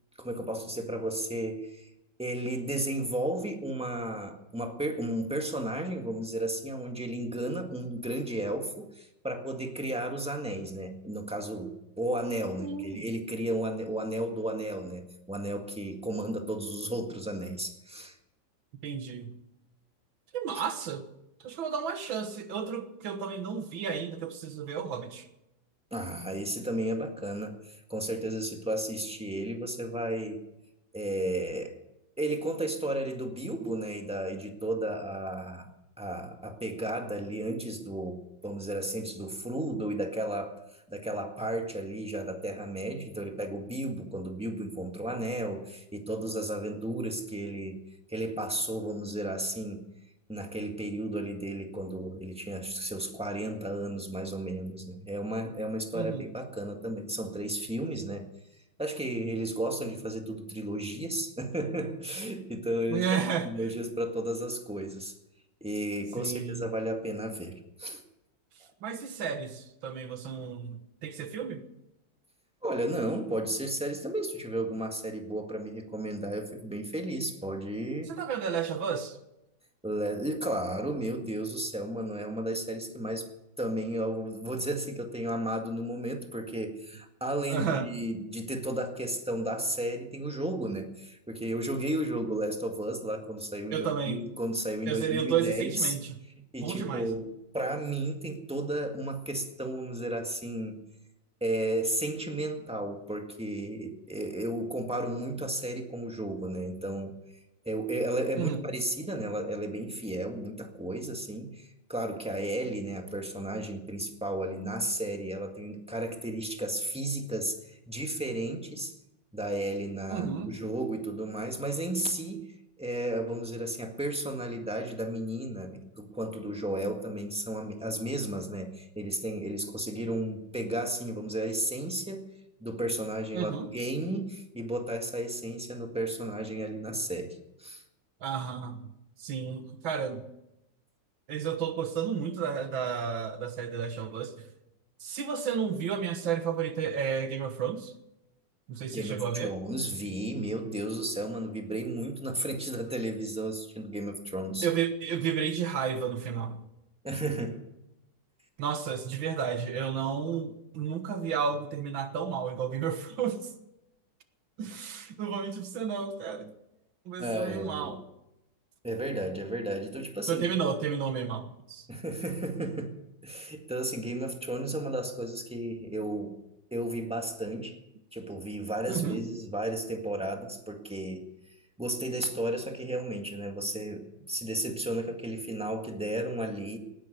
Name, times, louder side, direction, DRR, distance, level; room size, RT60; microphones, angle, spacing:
voice 1, 0.2-1.9 2.2-18.2 25.9-30.4 30.9-31.8 32.2-35.7 36.0-40.6 40.9-47.8 48.1-49.9 50.3-58.3 58.8-63.2 63.4-65.1 65.6-68.0 72.6-78.2 79.8-83.3 83.6-95.9 96.4-100.8 101.4-107.2 107.6-118.9 119.3-122.5 122.8-132.3 132.6-137.8 148.9-154.7 157.0-157.6 167.2-168.0 168.8-170.4 171.9-173.0 173.2-176.4 176.7-177.8 178.1-181.3 181.8-186.8, right 1 dB, 5° right, 4 dB, 1.6 m, -33 dB
voice 2, 12.6-13.1 18.8-19.3 20.3-21.1 21.4-25.3 55.9-56.3 62.9-63.5 66.2-66.7 68.8-71.6 78.1-79.2 87.5-87.9 93.7-94.2 94.9-96.2 96.6-97.1 108.4-108.6 120.1-120.5 133.3-133.7 138.2-138.9 139.2-140.3 141.3-144.4 145.0-147.9 148.7-149.5 154.6-156.6 158.6-163.5 164.6-166.5 167.1-168.0 170.3-171.9 178.9-179.2, right 7 dB, 90° right, 9 dB, 2.0 m, -32 dB
18.5 x 10.0 x 6.7 m, 0.89 s
omnidirectional pair, 2.1 m